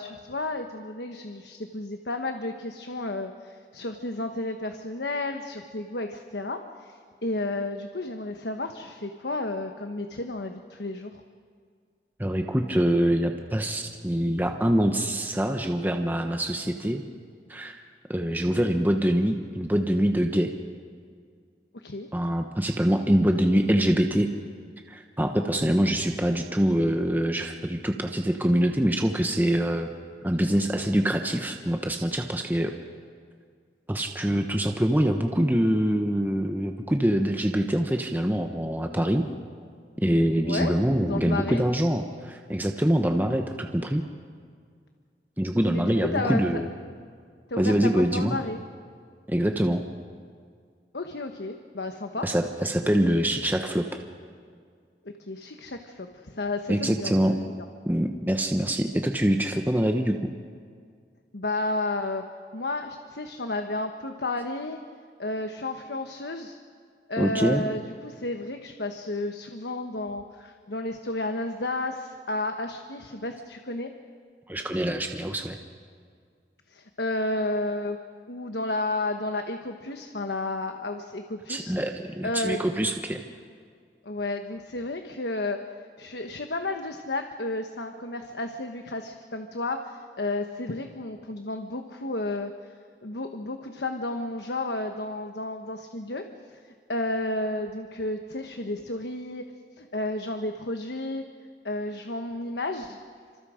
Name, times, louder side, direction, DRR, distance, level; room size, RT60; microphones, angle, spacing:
voice 1, 0.0-11.2 14.2-14.6 21.7-22.1 25.5-25.7 40.4-40.7 41.0-41.6 45.7-46.4 47.5-48.6 50.9-52.3 55.3-57.5 61.3-62.2 62.5-64.8 65.2-66.6 67.1-73.9 76.7-78.0 78.3-81.8 82.2-82.6 84.0-85.6 86.0-92.5 93.0-96.2 96.5-99.4 99.8-101.2 101.6-103.0, left 2 dB, 75° left, 6 dB, 1.2 m, -32 dB
voice 2, 12.2-17.0 17.5-17.8 18.1-20.5 22.1-24.3 24.9-29.9 30.2-32.7 33.9-39.3 40.0-44.1 45.4-46.7 47.6-48.4 49.3-49.8 52.2-53.9 56.7-57.4 57.9-60.2 67.2-67.6 74.5-75.6 81.5-83.2, equal, 10° right, 4 dB, 1.0 m, -24 dB
29.0 x 26.0 x 5.1 m, 2.1 s
head